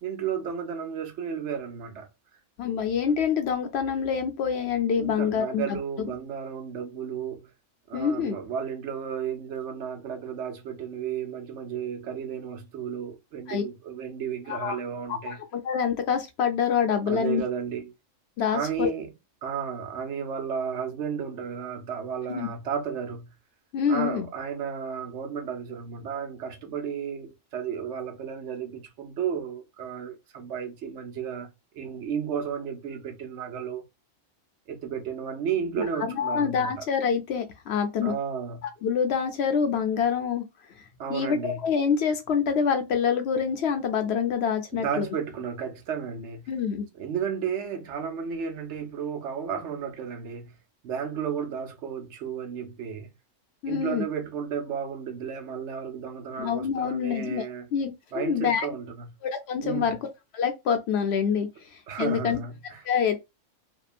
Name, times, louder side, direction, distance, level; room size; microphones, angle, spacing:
voice 1, 0.0-2.1 4.9-7.5 7.9-15.4 17.1-17.9 18.5-19.1 19.4-23.3 23.9-33.8 34.7-36.9 38.0-38.7 41.0-41.7 44.7-46.5 47.0-50.6 50.8-53.1 53.7-57.7 58.1-59.2 59.6-60.0 61.9-62.8, right 7 dB, 65° right, 0.9 m, -33 dB
voice 2, 2.6-5.8 7.9-8.4 13.5-13.6 14.5-14.8 15.1-17.4 18.4-18.9 22.3-22.5 23.7-24.3 35.8-35.9 36.2-38.1 38.8-40.4 41.1-45.0 46.5-46.9 53.6-54.0 56.4-57.4 57.7-58.7 59.2-60.0 60.3-61.5 62.0-62.4 62.9-63.2, left 7 dB, 65° left, 0.7 m, -26 dB
2.8 x 2.2 x 2.4 m
omnidirectional pair, 1.4 m